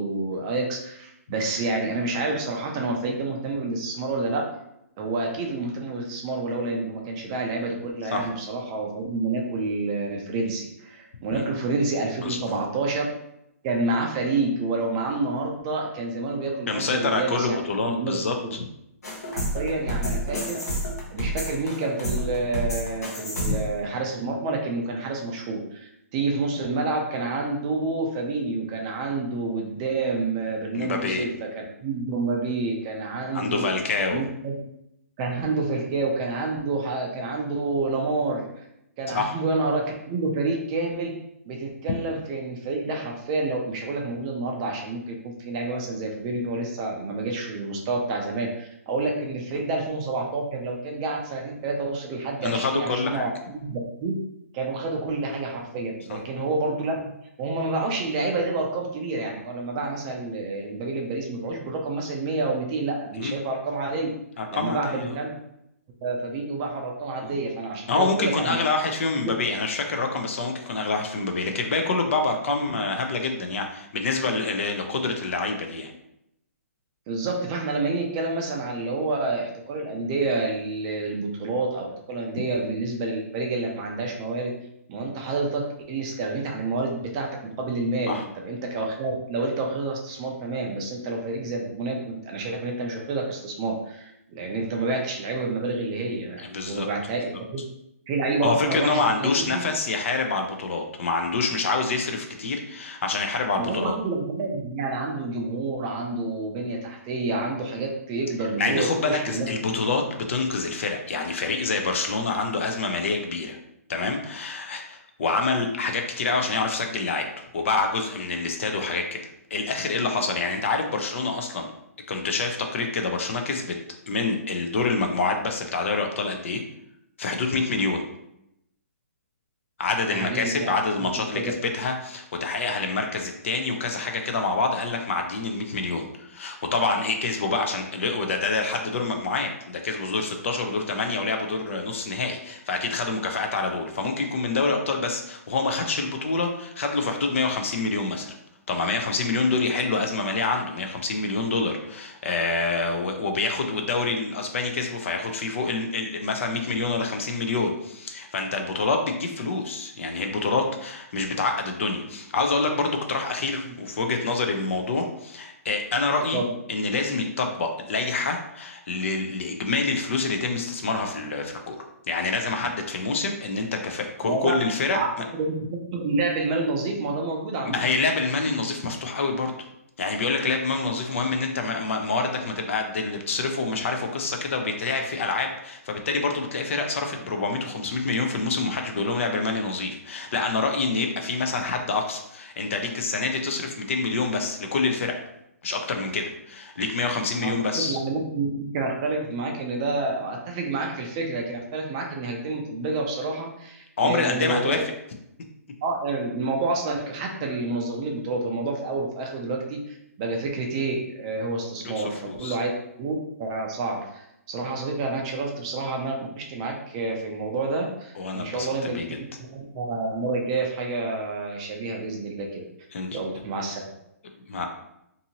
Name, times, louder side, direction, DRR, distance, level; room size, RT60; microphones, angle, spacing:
voice 1, 0.0-4.4 5.0-13.1 13.6-17.6 17.9-18.2 18.4-18.5 19.3-20.6 21.1-33.7 34.1-34.6 35.2-38.5 39.0-41.1 41.5-54.2 54.5-57.1 57.4-64.2 64.5-65.4 66.0-68.6 77.1-84.5 84.9-97.6 98.1-99.6 103.6-109.8 130.0-130.7 131.3-131.5 166.3-166.5 174.2-174.5 174.9-175.1 175.3-177.8 197.4-197.5 197.9-204.8 205.8-212.7 213.0-222.6 223.1-223.8, right 3 dB, 25° right, 1 dB, 0.4 m, -28 dB
voice 2, 12.2-12.6 16.7-18.6 23.5-23.6 30.7-31.2 33.3-34.2 39.1-39.3 52.4-53.3 56.1-56.2 63.2-63.3 64.4-65.2 67.2-67.4 67.9-75.9 88.1-88.2 96.4-96.9 98.4-104.0 108.6-113.6 113.9-117.2 117.5-119.2 119.5-121.7 122.1-123.7 124.1-126.6 127.2-128.0 129.8-148.4 148.7-166.4 166.7-175.0 177.6-179.5 180.0-195.1 195.6-198.0 204.0-204.8 211.8-212.6 218.2-219.1 222.9-223.2 224.5-224.7, left 3 dB, 55° left, 4 dB, 0.5 m, -26 dB
sound 1, 19.0-23.8, right 1 dB, 85° left, 1.0 m, -29 dB
2.6 x 2.6 x 2.8 m, 0.80 s
hypercardioid pair, 155°, 8 cm